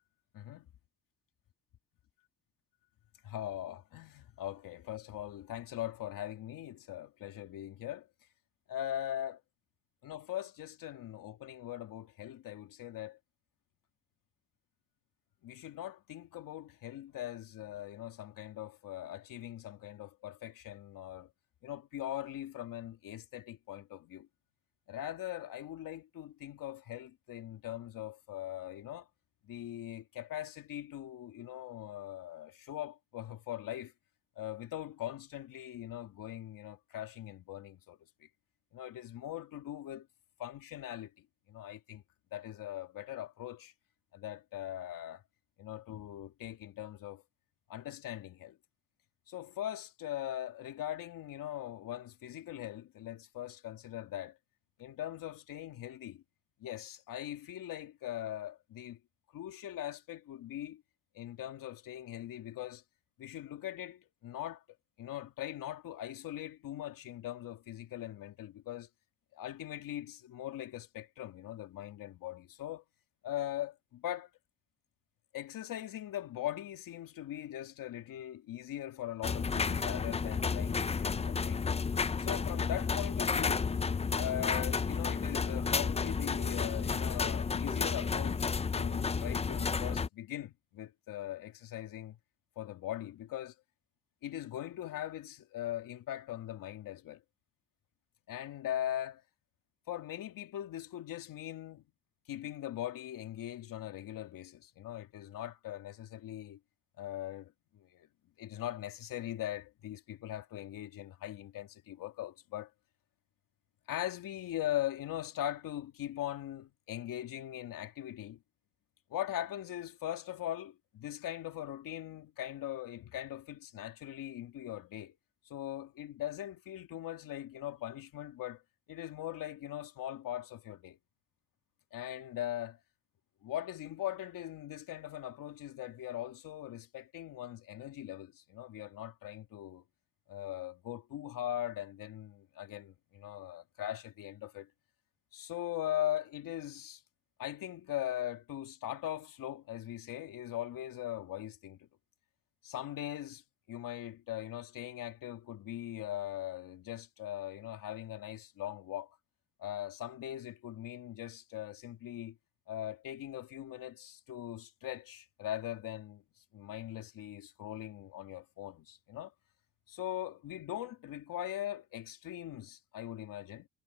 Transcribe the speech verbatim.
Mm-hmm. Oh, okay. First of all, thanks a lot for having me. It's a pleasure being here. Uh, no, first, just an opening word about health. I would say that we should not think about health as uh, you know some kind of uh, achieving some kind of perfection, or you know purely from an aesthetic point of view. Rather, I would like to think of health in terms of uh, you know the capacity to you know uh, show up for life uh, without constantly you know going you know crashing and burning, so to speak. You know, it is more to do with functionality. You know, I think that is a better approach that uh, you know to take in terms of understanding health. So first, uh, regarding you know one's physical health, let's first consider that in terms of staying healthy. Yes, I feel like uh, the crucial aspect would be in terms of staying healthy, because we should look at it, not you know try not to isolate too much in terms of physical and mental, because ultimately it's more like a spectrum, you know, the mind and body. So, uh, but exercising the body seems to be just a little easier for a lot of people rather than trying to change the brain. So from that point of view, uh, you know, it is uh, probably the uh, you know easier approach to try to first begin with uh, exercising for the body, because it is going to have its uh, impact on the mind as well. And uh, for many people, this could just mean keeping the body engaged on a regular basis. You know, it is not uh, necessarily uh, it is not necessary that these people have to engage in high intensity workouts, but as we uh, you know start to keep on engaging in activity, what happens is, first of all, this kind of a routine kind of it kind of fits naturally into your day. So it doesn't feel too much like you know punishment, but it is more like you know small parts of your day. And uh, what is important in this kind of an approach is that we are also respecting one's energy levels. You know, we are not trying to uh, go too hard and then again you know uh, crash at the end of it. So uh, it is, I think, uh, to start off slow, as we say, is always a wise thing to do. Some days you might, uh, you know, staying active could be uh, just, uh, you know, having a nice long walk. Uh, some days it could mean just uh, simply uh, taking a few minutes to stretch rather than mindlessly scrolling on your phones, you know. So we don't require extremes, I would imagine.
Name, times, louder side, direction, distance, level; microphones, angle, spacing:
voice 1, 0.3-0.7 3.2-8.1 8.7-9.4 10.0-13.2 15.4-21.3 21.6-24.3 24.9-29.1 29.4-33.9 34.4-38.0 38.7-40.1 40.4-41.1 41.5-42.0 42.3-43.7 44.1-45.2 45.6-47.2 47.7-48.6 49.3-54.4 54.8-56.2 56.6-59.0 59.3-60.8 61.1-62.8 63.2-64.6 65.0-68.9 69.3-72.8 73.2-74.3 75.3-81.6 82.2-83.7 84.2-92.2 92.6-93.5 94.2-97.2 98.3-99.2 99.9-101.8 102.3-106.6 107.0-108.1 108.4-112.7 113.9-118.4 119.1-125.2 125.5-128.6 128.9-131.0 131.9-132.8 133.4-139.8 140.3-144.7 145.3-147.0 147.4-151.9 152.6-153.4 153.7-159.2 159.6-162.4 162.7-166.2 166.5-169.3 169.9-173.7, left 12 dB, 75° left, 2.5 m, -40 dB
sound 1, 79.2-90.1, left 5 dB, 20° left, 0.5 m, -32 dB
cardioid pair, 80°, 33 cm